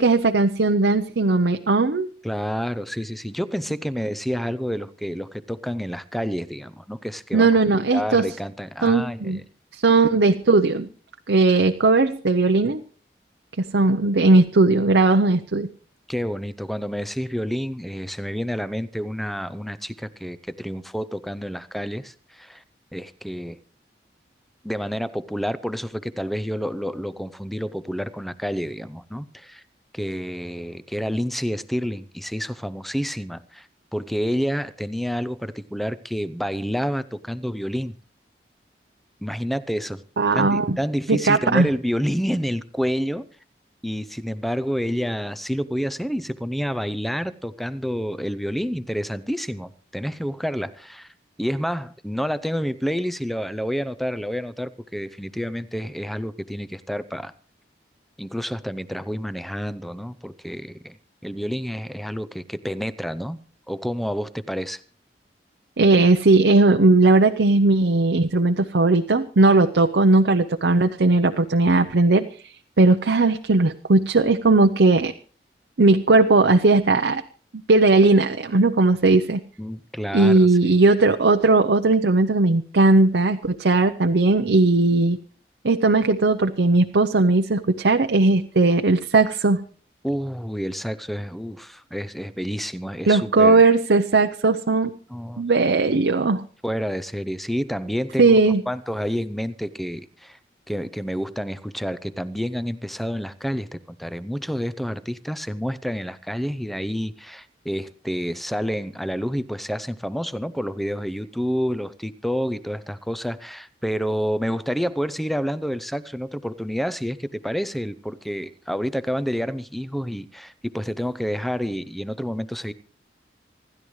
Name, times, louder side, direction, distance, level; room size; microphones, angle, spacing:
voice 1, 0.0-2.1 7.3-8.2 8.8-9.4 9.8-10.9 11.3-12.8 13.7-15.7 40.2-40.8 41.1-41.7 65.8-72.2 72.8-75.1 75.8-77.2 77.7-79.4 80.1-85.2 85.6-89.6 93.1-94.9 95.4-96.4 98.2-98.6, right 3 dB, 85° right, 0.7 m, -18 dB
voice 2, 2.2-9.4 16.1-22.6 22.9-23.6 24.6-29.6 29.9-38.0 39.2-40.0 40.3-43.3 43.8-51.1 51.4-57.3 58.2-61.0 61.2-63.4 63.7-64.8 79.6-80.7 90.0-93.6 95.1-95.4 96.6-98.4 98.7-100.4 100.7-122.7, equal, ahead, 0.6 m, -29 dB
26.5 x 12.5 x 3.2 m
head